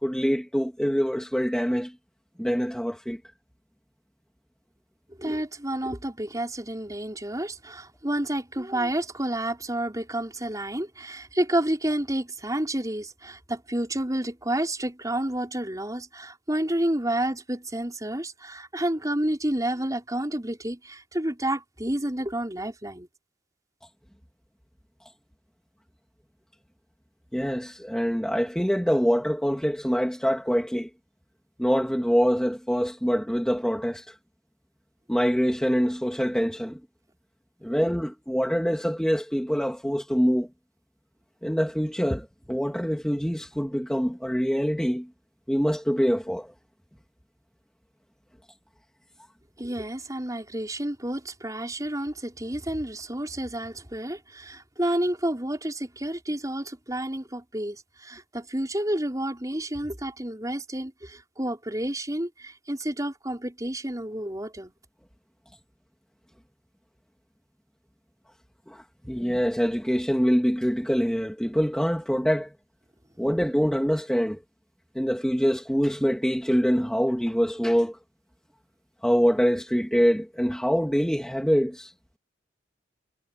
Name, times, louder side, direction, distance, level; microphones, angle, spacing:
voice 1, 0.0-1.9 2.4-3.2 27.3-30.9 31.6-34.1 35.1-36.8 37.6-40.5 41.4-45.1 45.5-46.5 68.7-72.5 73.2-74.4 74.9-78.0 79.0-81.9, equal, 5° left, 2.9 m, -25 dB
voice 2, 5.2-23.1 49.6-64.7, right 1 dB, 20° right, 4.8 m, -30 dB
head